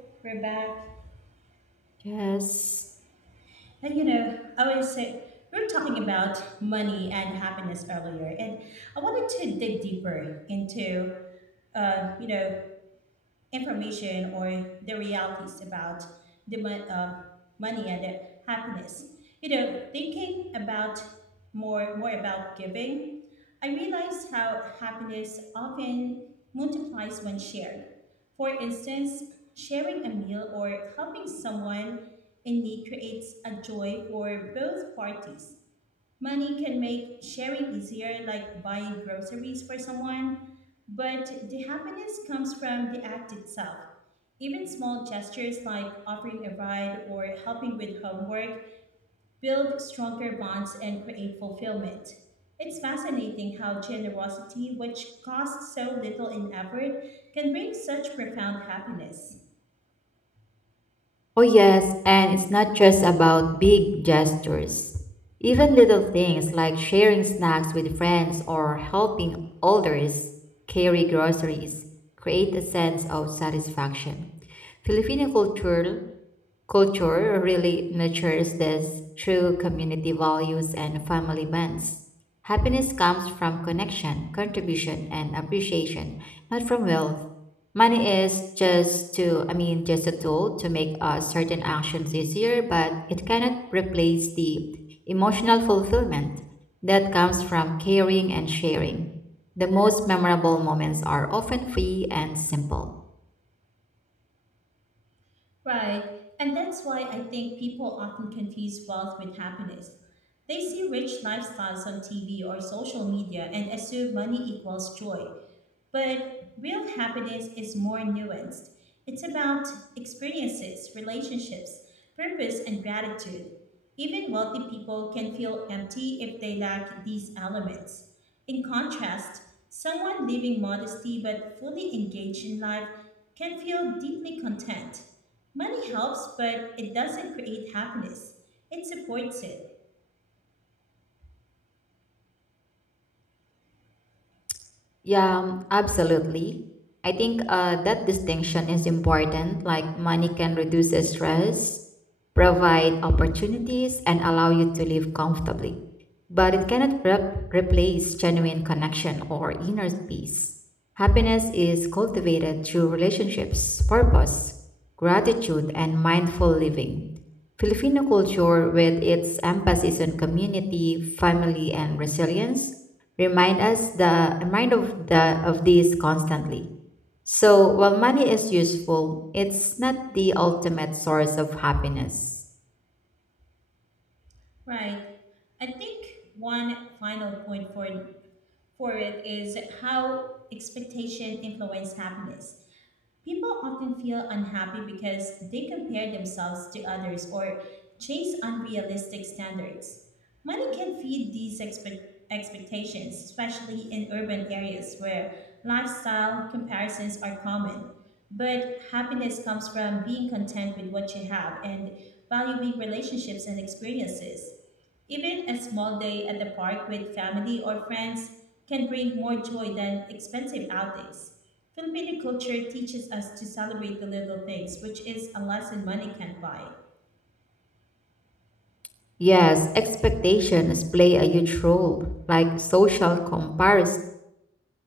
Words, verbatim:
We're back. Yes. And you know, I was say we were talking about money and happiness earlier, and I wanted to dig deeper into, uh, you know, information or the realities about the mon- uh, money and the happiness. You know, thinking about more more about giving, I realized how happiness often multiplies when shared. For instance, sharing a meal or helping someone in need creates a joy for both parties. Money can make sharing easier, like buying groceries for someone, but the happiness comes from the act itself. Even small gestures like offering a ride or helping with homework build stronger bonds and create fulfillment. It's fascinating how generosity, which costs so little in effort, can bring such profound happiness. Oh, yes, and it's not just about big gestures. Even little things like sharing snacks with friends or helping others carry groceries create a sense of satisfaction. Filipino culture, culture really nurtures this through community values and family bonds. Happiness comes from connection, contribution, and appreciation, not from wealth. Money is just to, I mean, just a tool to make uh, certain actions easier, but it cannot replace the emotional fulfillment that comes from caring and sharing. The most memorable moments are often free and simple. Right, and that's why I think people often confuse wealth with happiness. They see rich lifestyles on T V or social media and assume money equals joy. But real happiness is more nuanced. It's about experiences, relationships, purpose, and gratitude. Even wealthy people can feel empty if they lack these elements. In contrast, someone living modesty but fully engaged in life can feel deeply content. Money helps, but it doesn't create happiness. It supports it. Yeah, um, absolutely. I think uh, that distinction is important. Like money can reduce the stress, provide opportunities, and allow you to live comfortably. But it cannot rep- replace genuine connection or inner peace. Happiness is cultivated through relationships, purpose, gratitude, and mindful living. Filipino culture, with its emphasis on community, family, and resilience, remind us the remind of the of these constantly. So while money is useful, it's not the ultimate source of happiness. Right. I think one final point for for it is how expectation influence happiness. People often feel unhappy because they compare themselves to others or chase unrealistic standards. Money can feed these expect- expectations, especially in urban areas where lifestyle comparisons are common. But happiness comes from being content with what you have and valuing relationships and experiences. Even a small day at the park with family or friends can bring more joy than expensive outings. Filipino culture teaches us to celebrate the little things, which is a lesson money can't buy. Yes, expectations play a huge role, like social comparison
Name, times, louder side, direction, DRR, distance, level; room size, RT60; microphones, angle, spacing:
voice 1, 0.2-0.7 3.5-5.1 5.5-11.1 11.7-12.5 13.5-16.0 16.5-17.1 17.6-18.1 18.5-18.9 19.4-21.1 21.5-23.0 23.6-26.1 26.5-27.8 28.4-29.1 29.6-31.9 32.4-33.2 33.4-35.4 36.2-40.3 40.9-43.7 44.4-48.5 49.4-52.1 52.6-59.1 105.6-106.0 106.4-109.8 110.5-115.3 115.9-116.2 116.6-118.5 119.1-119.8 120.0-121.6 122.2-123.5 124.0-127.8 128.5-129.3 129.7-132.8 133.4-135.0 135.5-138.1 138.7-139.5 184.7-185.0 185.6-188.0 188.8-190.2 190.6-192.4 192.7-192.8 193.3-197.5 198.0-199.8 200.4-201.9 202.3-202.4 202.7-207.9 208.3-211.9 212.3-214.4 215.1-218.2 218.7-220.0 220.3-221.1 221.8-226.7, right 1 dB, 35° right, 7 dB, 6.7 m, -31 dB
voice 2, 2.0-2.7 61.4-64.8 65.4-69.4 69.6-70.1 70.7-71.7 72.2-74.3 74.6-76.0 76.7-78.9 79.2-81.8 82.4-87.1 87.7-92.9 93.3-94.6 95.1-96.3 96.8-99.1 99.6-102.8 145.0-146.5 147.0-151.7 152.4-155.7 156.3-157.2 157.5-160.2 161.0-164.4 165.0-167.0 167.6-172.7 173.2-176.7 177.3-182.1 229.2-234.0, equal, 5° left, 10 dB, 3.3 m, -22 dB
25.0 x 20.0 x 9.7 m, 0.83 s
head